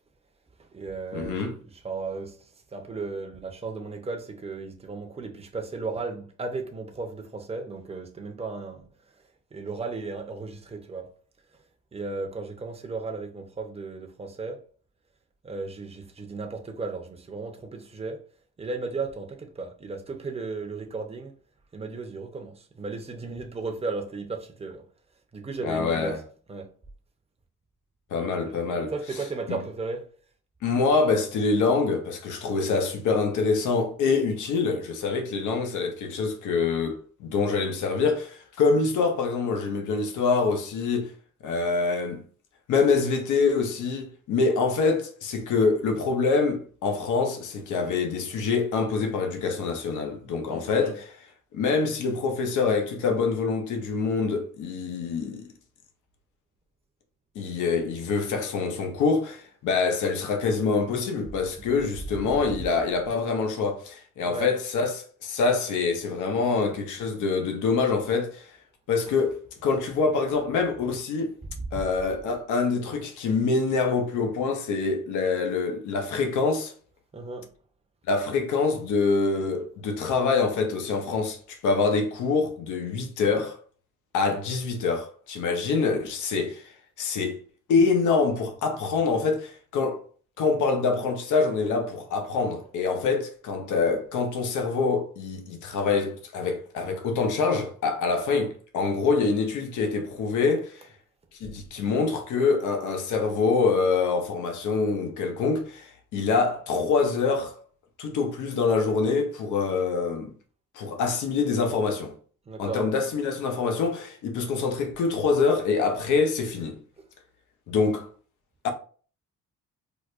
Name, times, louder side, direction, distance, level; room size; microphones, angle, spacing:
voice 1, 0.6-1.5 1.8-8.9 9.5-11.1 11.9-14.6 15.4-18.2 18.6-21.3 21.7-24.8 25.3-26.2 26.5-26.7 28.2-30.1 50.5-51.0 64.3-64.5 69.1-69.2 77.1-77.5 112.5-112.9 117.0-117.1, right 3 dB, 20° right, 0.7 m, -35 dB
voice 2, 1.1-1.5 25.6-26.2 28.1-28.9 29.5-29.6 30.6-41.1 41.4-42.2 42.7-51.2 51.5-55.5 57.4-68.5 68.9-71.4 71.7-76.7 78.1-83.6 84.1-87.4 87.7-90.0 90.4-100.9 101.4-107.6 108.0-110.3 110.7-112.2 112.6-116.8 117.7-118.1 118.6-118.7, left 4 dB, 80° left, 0.7 m, -25 dB
4.7 x 2.2 x 2.4 m
cardioid pair, 90°, 30 cm